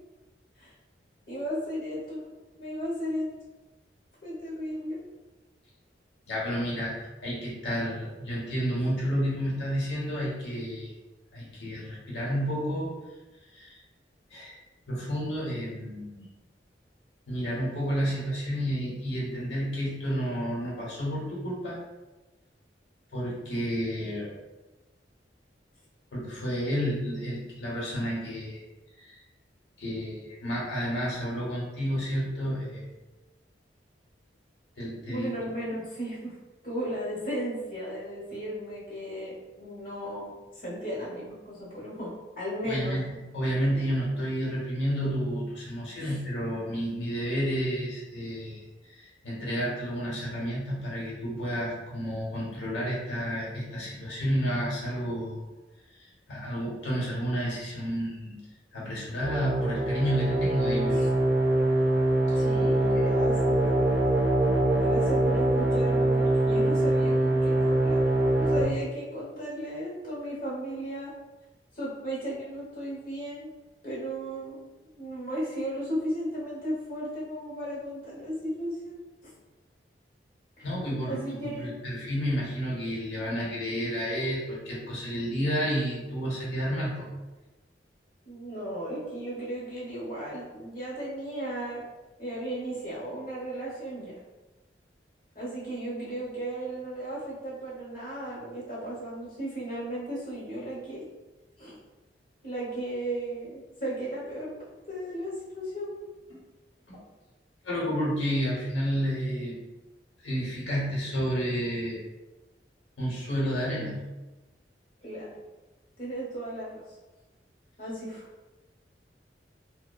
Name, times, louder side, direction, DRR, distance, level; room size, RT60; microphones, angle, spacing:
voice 1, 1.3-2.3 2.6-3.3 4.2-5.0 35.1-36.3 36.6-43.0 46.0-46.2 60.9-61.1 62.3-64.2 64.6-68.0 68.4-71.1 71.7-73.5 73.8-74.6 75.0-79.0 80.6-80.7 81.1-81.7 88.2-91.9 92.2-94.2 95.3-101.0 101.6-101.8 102.4-104.5 104.9-105.9 115.0-115.3 116.0-116.9 117.8-118.2, right 1 dB, 50° left, -6 dB, 0.9 m, -35 dB
voice 2, 6.3-10.9 11.3-12.9 13.5-13.8 14.3-14.6 14.9-16.2 17.3-21.8 23.1-24.3 26.1-28.6 29.0-29.2 29.8-32.9 34.8-35.3 42.6-55.4 56.0-58.4 58.7-61.0 80.6-87.1 106.9-107.0 107.6-109.5 110.2-112.0 113.0-114.0, equal, 85° left, -6 dB, 1.0 m, -31 dB
sound 1, 59.2-68.6, right 1 dB, 65° right, 0.5 m, -24 dB
2.8 x 2.2 x 2.3 m, 1.1 s
head